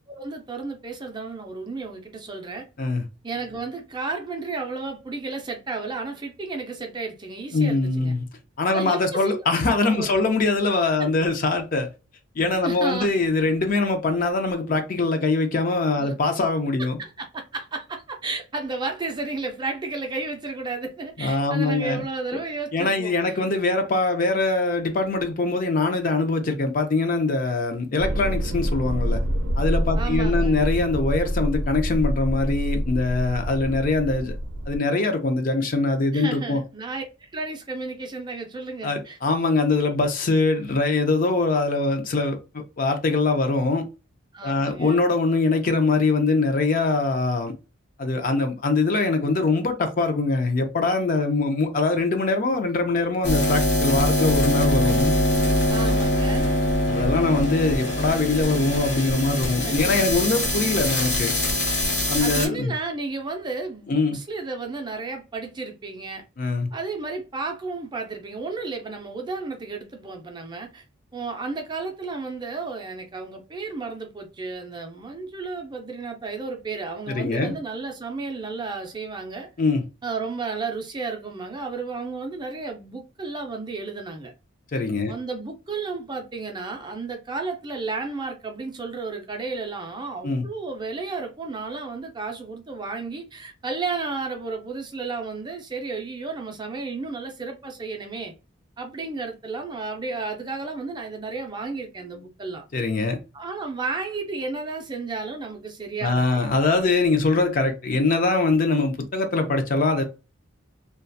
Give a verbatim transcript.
வந்து தொறந்து பேசுறதால நான் ஒரு உண்மைய உங்ககிட்ட சொல்றேன். ம். எனக்கு வந்து கார்பென்ட்ரி அவ்வளவா புடிக்கல, செட் ஆவல. ஆனா ஃபிட்டிங் எனக்கு செட் ஆயிடுச்சுங்க. ஈஸியா இருந்துச்சுங்க. ம். ஆனா அத நம்ம அத எப்படி சொல் அத நம்ம சொல்ல முடியாதுல்ல வ அந்த சார்ட்ட. ஏன்னா நம்ம வந்து இது ரெண்டுமே நம்ம பண்ணா தான் நமக்கு பிராக்டிகல்ல கை வைக்காம அது பாஸ் ஆக முடியும். அந்த வார்த்தைய சொன்னீங்களே, பிராக்டிகல்ல கை வச்சிறக்கூடாது. அத நாங்க ஆமாங்க. எவ்வளோ தடவ ஏன்னா இது யோசிச்சிருப்போம். எனக்கு வந்து வேற பா வேற டிபார்ட்மென்ட்க்கு போம்போது நானும் இத அனுபவிச்சிருக்கேன். பார்த்தீங்கன்னா, இந்த எலக்ட்ரானிக்ஸ்ன்னு சொல்லுவாங்கல்ல. அதில பார்த்தீங்கன்னா, ஆமாங்க. நெறைய அந்த ஒயர்ஸ வந்து கனெக்ஷன் பண்ற மாரி, இந்த அதில நெறைய அந்த அது நெறைய இருக்கும். அந்த ஜங்ஷன் அது இதுன்னு இருக்கும். நான் எலக்ட்ரானிக்ஸ் கம்யூனிகேஷன் தாங்க. சொல்லுங்க. அ ஆமாங்க. அந்த இதில பஸ்ஸு, ட்ரை ஏதேதோ அதில சில வார்த்தைகள்லாம் வரும். அ ஆமாங்க. ஒண்ணோட ஒண்ணு இணைக்கிற மாரி வந்து நெறையா அது அந்த அந்த இதில எனக்கு வந்து ரொம்ப டஃப்பா இருக்குங்க. எப்படா இந்த மு மு அதாவது ரெண்டு மணி நேரமோ, ரெண்டரை மணி நேரமோ அந்த பிராக்டிகல் வாரத்தில ஒரு நாள் வரும். ஆமாங்க. அதெல்லாம் நான் வந்து எப்படா வெளில வருவோம் அப்படிங்கிற மாரி இருக்கும். ஏன்னா எனக்கு ஒண்ணுமே புரியல எனக்கு. அந்த அது என்னன்னா, நீங்க வந்து ம். புக்ஸ்ல இத வந்து நெறையா படிச்சிருப்பீங்க. ம். அதே மாரி பார்க்கவும் பார்த்துருப்பீங்க. ஒண்ணும் இல்ல. இப்ப நம்ம உதாரணத்துக்கு எடுத்துப்போம். இப்ப நம்ம ஒ அந்த காலத்துல வந்து எனக்கு அவங்க பேர் மறந்து போச்சு. அந்த மஞ்சுளா பத்ரிநாத்தா ஏதோ ஒரு பேரு. அவங்க வந்து சரிங்க. வந்து நல்ல சமையல் நல்லா செய்வாங்க. ம். அ ரொம்ப நல்லா ருசியா இருக்கும்பாங்க. அவரு அவங்க வந்து நெறைய புக்கெல்லாம் வந்து எழுதுனாங்க. சரிங்க. அந்த புக்கெல்லாம் பார்த்தீங்கன்னா, அந்த காலத்துல லேண்ட்மார்க் அப்படின்னு சொல்ற ஒரு கடையிலலாம் ம். அவ்ளோ விலையா இருக்கும். நான்லாம் வந்து காசு குடுத்து வாங்கி, கல்யாணம் ஆற போற புதுசுலலாம் வந்து, சரி ஐய்யயோ! நம்ம சமையல் இன்னும் நல்லா சிறப்பா செய்யணுமே! அப்படிங்கிறதெல்லாம் நான் அப்படியே அதுக்காகலாம் வந்து நான் இத நெறைய வாங்கியிருக்கேன் இந்த புக்கெல்லாம். சரிங்க. ஆனா வாங்கிட்டு என்னதான் செஞ்சாலும் நமக்கு சரியா ஆ வராது. அதாவது நீங்க சொல்றது கரெக்ட். என்னதான் வந்து நம்ம புத்தகத்தில படிச்சாலும் அத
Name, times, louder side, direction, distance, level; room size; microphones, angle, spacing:
voice 1, 0.1-2.6 3.2-8.1 8.7-9.4 9.7-10.3 11.0-11.1 12.6-13.1 16.0-16.1 17.0-23.4 29.9-30.6 36.1-39.2 44.3-45.1 55.7-56.6 59.5-60.4 62.2-66.2 66.7-70.8 71.1-79.5 80.0-84.3 85.1-98.3 98.8-102.6 103.3-106.5, right 3 dB, 20° right, 0.4 m, -33 dB
voice 2, 7.5-8.2 8.6-11.9 12.4-17.0 21.2-22.0 22.7-29.2 29.6-34.4 34.7-36.6 38.8-43.9 44.4-47.5 48.0-55.1 56.9-61.3 62.1-62.7 63.9-64.2 66.4-66.7 77.1-77.5 79.6-79.8 84.7-85.1 90.2-90.5 102.7-103.2 106.0-110.0, left 3 dB, 45° left, 0.4 m, -23 dB
sound 1, 28.0-34.8, equal, 90° right, 0.5 m, -26 dB
sound 2, 53.2-62.5, left 1 dB, 60° left, 1.2 m, -23 dB
2.4 x 2.2 x 2.5 m
head